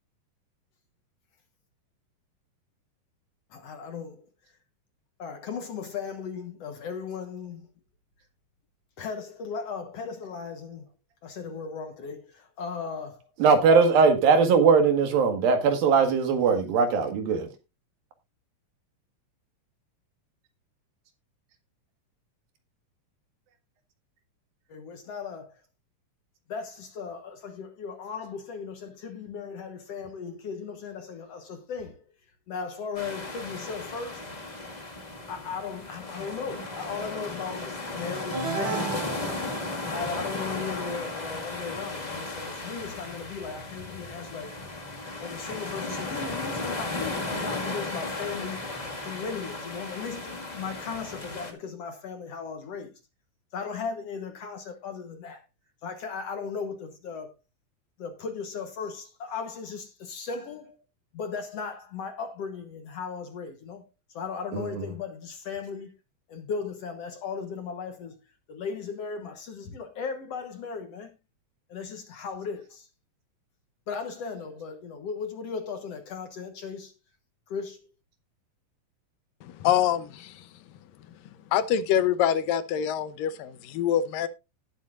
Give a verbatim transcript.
I, I don't, all right, coming from a family of everyone pedestal, uh, pedestalizing, I said the word wrong today. Uh, no, pedest, uh, that is a word in this room. That pedestalizing is a word. Rock out. You good. It's not a, that's just a, it's like your, your honorable thing, you know what I'm saying? To be married, have your family and kids, you know what I'm saying? That's like a, that's a thing. Now, as far as putting yourself first, I, I don't I don't know. All I know is about this marriage. I, I don't know any of the, uh, else. For me, it's not going to be like, I can't even ask like, like a single person should do. I'm not doing this about family and lineage, you know? At least my concept of that because of my family, how I was raised. So I don't have any other concept other than that. So I can't, I don't know what the, the the put yourself first. Obviously, it's just it's simple, but that's not my upbringing and how I was raised. You know, so I don't I don't know mm-hmm. anything but it. Just family and building family. That's all that's been in my life. Is the ladies are married, my sisters. You know, everybody's married, man, and that's just how it is. But I understand though. But you know, what what, what are your thoughts on that content, Chase, Chris? Um. I think everybody got their own different view of marriage.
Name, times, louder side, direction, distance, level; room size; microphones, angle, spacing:
voice 1, 3.5-4.2 5.2-7.7 9.0-10.8 11.2-13.2 24.7-25.5 26.5-32.0 32.5-34.3 35.3-39.0 39.8-44.6 45.2-48.6 49.0-52.9 53.5-55.4 55.8-57.3 58.0-60.8 61.1-63.9 64.1-65.9 66.3-68.1 68.5-71.1 71.7-72.9 73.9-76.9 77.5-77.8, left 5 dB, 60° left, 1.8 m, -36 dB
voice 2, 13.4-17.5 64.5-64.9, right 5 dB, 90° right, 3.5 m, -20 dB
sound 1, 32.9-51.5, left 2 dB, 25° left, 0.9 m, -35 dB
sound 2, 38.3-40.2, right 4 dB, 60° right, 4.9 m, -33 dB
voice 3, 79.4-80.4 81.5-84.3, left 10 dB, 80° left, 2.5 m, -25 dB
18.0 x 7.3 x 2.5 m
omnidirectional pair, 4.0 m